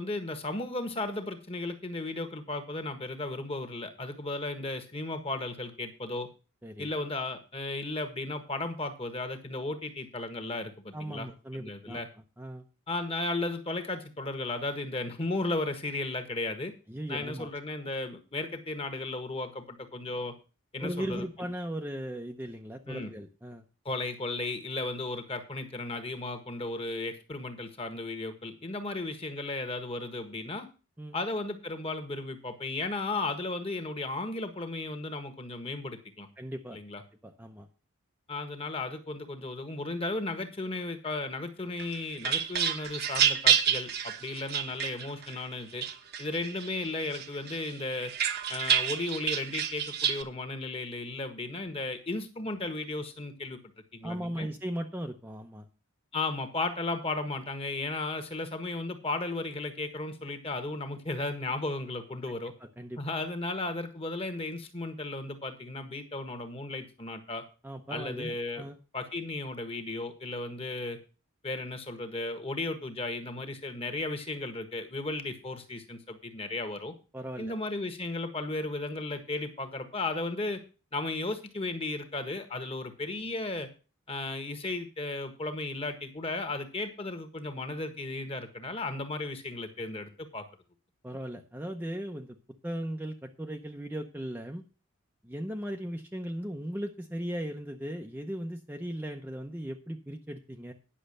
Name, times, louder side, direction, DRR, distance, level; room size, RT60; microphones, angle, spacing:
voice 1, 0.0-6.3 6.8-11.3 11.5-12.1 12.9-16.7 17.1-20.3 20.7-21.2 22.9-23.1 23.8-30.7 31.1-36.3 36.7-37.0 38.3-45.8 46.2-48.1 48.5-53.6 53.9-54.5 56.1-62.5 63.0-67.4 67.9-68.6 68.9-71.0 71.4-76.9 77.4-80.6 80.9-83.7 84.1-90.4, left 2 dB, 25° left, 8 dB, 1.4 m, -35 dB
voice 2, 10.9-12.0 12.4-12.7 16.9-17.5 20.8-23.6 31.0-31.2 36.4-36.8 37.2-37.7 54.0-55.7 62.8-63.0 67.6-68.8 77.1-77.5 91.0-92.4 92.6-94.6 95.2-100.7, equal, 10° right, 4 dB, 0.7 m, -37 dB
sound 1, 41.8-45.4 45.8-46.7 47.1-50.2, right 8 dB, 45° right, 1.0 m, -28 dB
10.0 x 6.6 x 6.6 m, 0.33 s
head